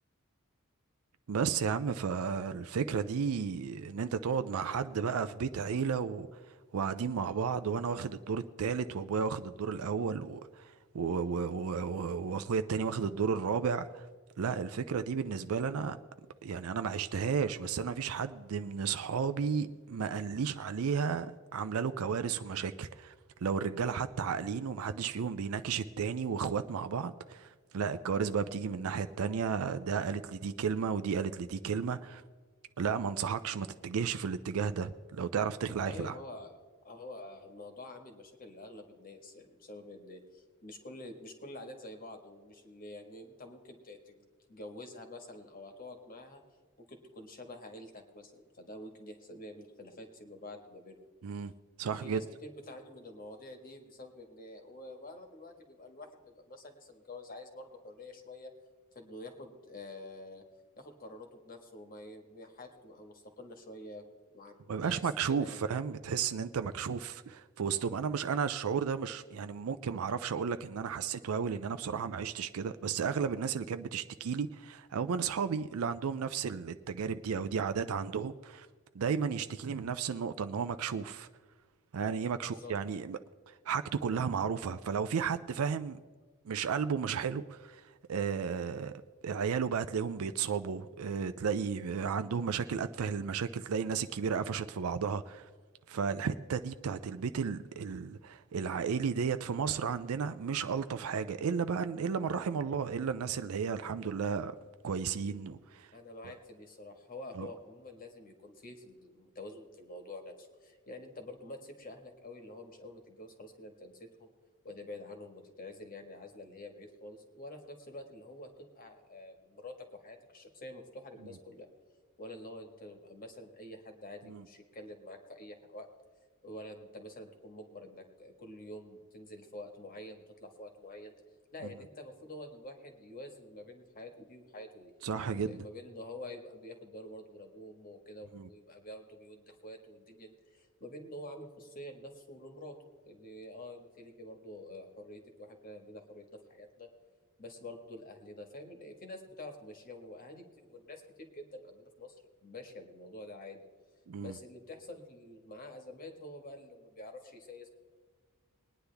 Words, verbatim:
بس يا عم، فالفكرة دي ان انت تقعد مع حد بقى في بيت عيلة و... وقاعدين مع بعض، وانا واخد الدور التالت وابويا واخد الدور الاول و... و... و... و... و- واخويا التاني واخد الدور الرابع. لا، الفكرة دي بالنسبة لي انا، يعني انا ما عشتهاش، بس انا مفيش حد من اصحابي ما قاليش عليها عاملة له كوارث ومشاكل. لو الرجالة حتى عاقلين ومحدش فيهم بيناكش التاني واخوات مع بعض، لا الكوارث بقى بتيجي من الناحية التانية. ده قالت لي دي كلمة ودي قالت لي دي كلمة. لا، ما انصحكش ما تتجهش في الاتجاه ده، لو تعرف تخلع والله اخلع. هو هو الموضوع عامل مشاكل لأغلب الناس، يعني بسبب إن مش كل مش كل العادات زي بعض، ومش اللي يعني أنت ممكن ت- ت- تتجوزها مثلا أو هتقعد معاها، ممكن تكون شبه عيلتك مثلا، فده ممكن يحصل يعمل خلافات فيما بعد ما بينهم. امم صح في ناس جدا. كتير بتعاني من المواضيع دي بسبب ان و- واغلب الوقت بيبقى الواحد بيبقى مثلا لسه متجوز، عايز برضه حريه شويه في انه ياخد آه ياخد قراراته بنفسه، وما ي- حياته تبقى مستقله شويه مع ما يبقاش ناس كده مكشوف، يعني. فاهم؟ بتحس ان انت مكشوف في وسطهم. انا مش انا الشعور ده مش يعني، ممكن ما اعرفش اقول لك ان انا حسيته قوي، لان انا بصراحه ما عشتش كده. بس اغلب الناس اللي كانت بتشتكي لي، او من اصحابي اللي عندهم نفس التجارب دي او دي عادات عندهم، دايما يشتكي لي من نفس النقطه، ان هو مكشوف. يعني ايه مكشوف؟ بالظبط. يعني ب- حاجته كلها معروفة. فلو في حد فاهم، مش قلبه مش حلو، آه عياله بقى تلاقيهم بيتصابوا، آه تلاقي آه، عندهم مشاكل، أتفه المشاكل تلاقي الناس الكبيرة قفشت في بعضها. فالحتة دي بتاعت البيت ال ال العائلي ديت في مصر عندنا مش ألطف حاجة، إلا بقى إلا من رحم الله، إلا الناس اللي هي الحمد لله كويسين. انا معاك في دي الصراحه. هو هو آه. عموما لازم يكون فيه في توازن في الموضوع نفسه. يعني انت برضو ما تسيبش اهلك قوي، اللي هو مش اول ما تتجوز خلاص كده انت نسيتهم وتبعد عنهم وتتعزل، يعني العزله اللي هي بعيد خالص، ولا في نفس الوقت اللي هو تبقى آه، مراتك وحياتك الشخصيه مفتوحه للناس كلها، ولا اللي هو انت تبقى مثلا اي حد عادي مم. يخش يتكلم معاك في اي وقت، ولا انت مثلا تكون مجبر انك كل يوم تنزل في وقت معين وتطلع في وقت معين. لا يعني مم. انت المفروض هو الواحد يوازن ما بين حياته دي وحياته دي، صح جدا. ما بين ان هو يبقى بياخد باله برضه من ابوه وامه وكده، مم. ويبقى برضه بيود اخواته والدنيا دي، ما بين ان هو عامل خصوصيه لنفسه ولمراته، ان اه انت ليكي برضه آه، حريتك واحنا لنا حريتنا في حياتنا، بس برضه لاهلنا. فاهم ان في ناس بتعرف تمشيها، واهالي كتير والناس كتير جدا عندنا في مصر ماشيه بالموضوع ده عادي. بس مم. اللي بتحصل معاه ازمات هو بقى اللي ما بيعرفش يسيس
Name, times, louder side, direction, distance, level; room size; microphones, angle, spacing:
voice 1, 1.3-14.1 14.4-16.0 16.4-23.1 23.4-32.2 32.8-36.1 51.2-51.5 51.8-52.2 64.7-78.7 78.9-81.3 81.9-83.2 83.5-86.0 86.5-95.5 95.9-104.6 104.8-105.9 106.2-106.3 107.3-107.5 124.3-124.4 131.6-131.7 135.0-135.6 138.3-138.5 154.1-154.4, right 6 dB, 75° right, 0.4 m, -33 dB
voice 2, 35.8-36.6 36.8-46.4 46.9-51.1 52.0-58.5 58.9-60.4 60.8-64.0 64.3-65.7 82.4-82.7 105.9-114.3 114.6-121.7 122.2-125.9 126.4-131.1 131.5-134.9 135.2-142.8 143.0-146.9 147.4-153.6 154.2-157.7, left 1 dB, 40° left, 1.6 m, -48 dB
20.5 x 9.7 x 3.4 m
head